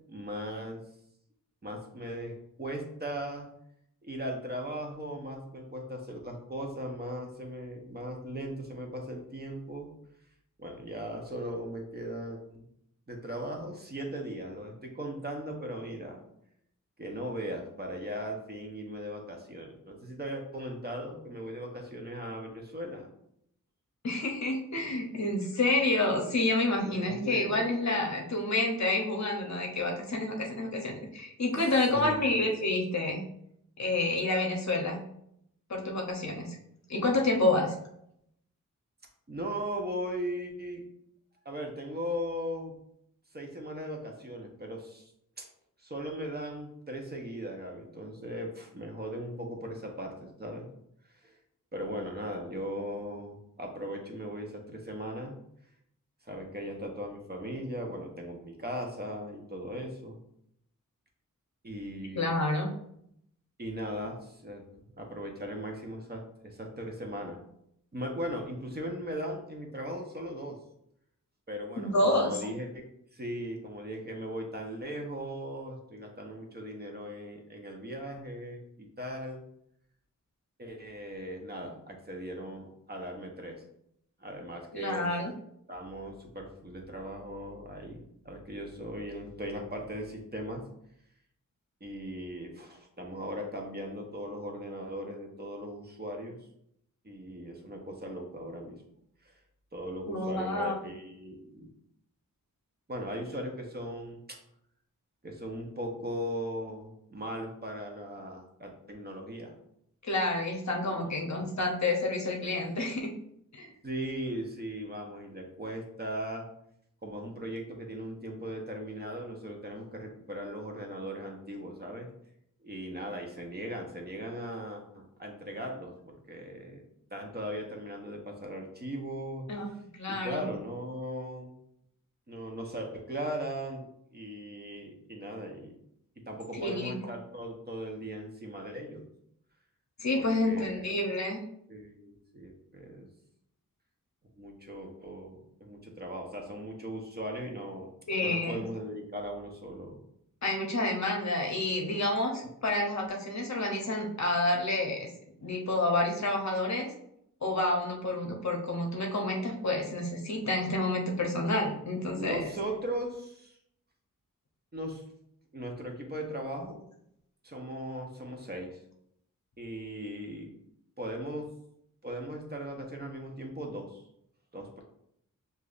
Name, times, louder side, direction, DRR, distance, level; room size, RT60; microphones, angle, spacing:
voice 1, 0.1-0.8 1.6-3.5 4.0-9.9 10.6-12.7 13.1-16.2 17.0-23.1 26.8-27.9 31.6-32.3 39.3-40.8 41.4-42.7 43.3-45.1 45.4-45.5 45.8-50.7 51.1-51.3 51.7-55.4 56.2-60.2 61.6-62.4 63.6-67.4 67.9-70.6 71.5-72.8 73.1-79.4 80.6-83.6 84.2-85.3 85.7-90.6 91.8-96.4 97.0-98.8 99.2-99.3 99.7-101.7 102.9-104.4 105.2-109.5 110.8-111.2 113.8-116.5 117.0-122.1 122.6-126.8 127.1-129.4 130.1-131.5 132.3-135.8 136.2-139.0 140.1-140.9 141.7-143.1 144.4-147.9 148.2-150.0 162.2-163.6 164.7-165.0 165.5-166.8 167.4-168.8 169.6-170.5 171.0-171.5 172.0-174.0 174.5-174.8, equal, 30° right, 1 dB, 0.9 m, -38 dB
voice 2, 24.0-33.2 33.8-35.0 35.7-36.6 36.9-37.7 62.1-62.7 71.8-72.4 84.7-85.3 100.1-100.8 110.0-113.1 113.5-113.7 129.5-129.7 129.9-130.4 136.6-137.0 140.0-141.4 148.1-148.6 150.4-155.0 155.4-156.9 157.4-162.4, left 2 dB, 55° left, 1 dB, 0.9 m, -29 dB
6.8 x 2.7 x 2.5 m, 0.74 s
wide cardioid pair, 105°, 34 cm